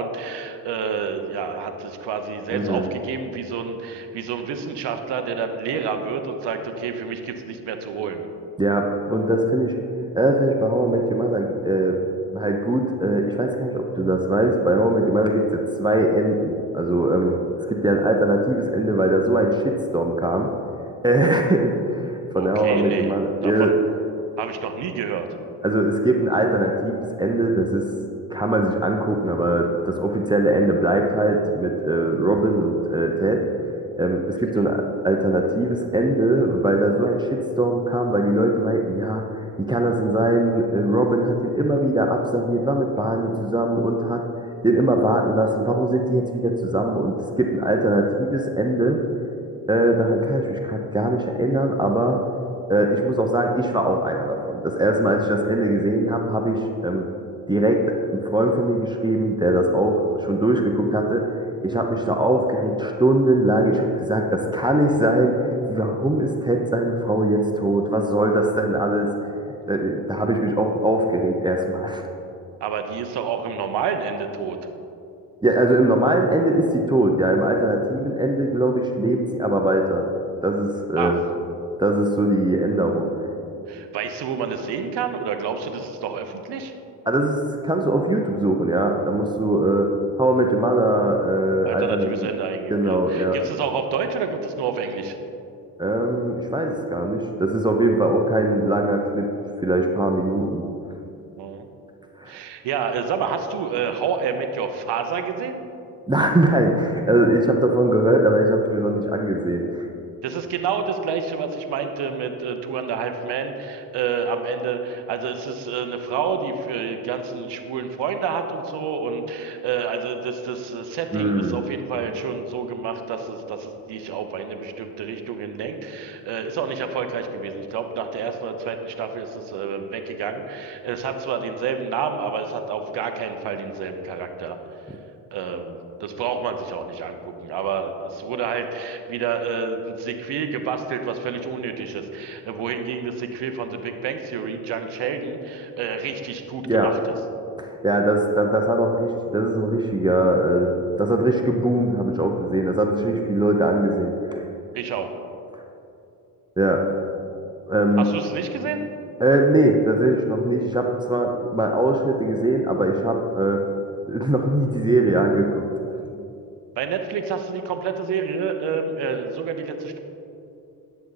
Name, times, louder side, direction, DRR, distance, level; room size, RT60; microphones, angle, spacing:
voice 1, 0.0-8.2 22.4-23.1 23.4-23.7 24.4-25.3 72.6-74.6 81.0-81.2 83.7-86.7 91.7-95.2 101.4-101.7 102.3-105.6 110.2-134.6 135.3-147.1 154.7-155.1 158.0-158.8 166.8-170.0, right 6 dB, 85° right, 7 dB, 0.8 m, -28 dB
voice 2, 2.5-2.9 8.6-9.7 10.1-12.0 12.3-20.5 21.0-23.7 25.6-27.8 28.3-33.4 34.0-39.2 39.6-44.2 44.6-49.0 49.7-52.2 52.7-57.0 57.5-61.3 61.6-69.1 69.7-72.0 75.4-80.0 80.4-81.2 81.8-83.1 87.1-89.9 90.2-92.1 92.7-93.4 95.8-99.3 99.6-100.7 102.2-102.3 106.1-109.9 121.1-121.6 146.6-146.9 147.6-154.4 156.6-156.8 157.7-158.0 159.2-163.6 164.1-165.7, right 1 dB, 10° right, 2 dB, 0.9 m, -21 dB
11.0 x 6.9 x 4.0 m, 2.7 s
supercardioid pair, 60°, 40 cm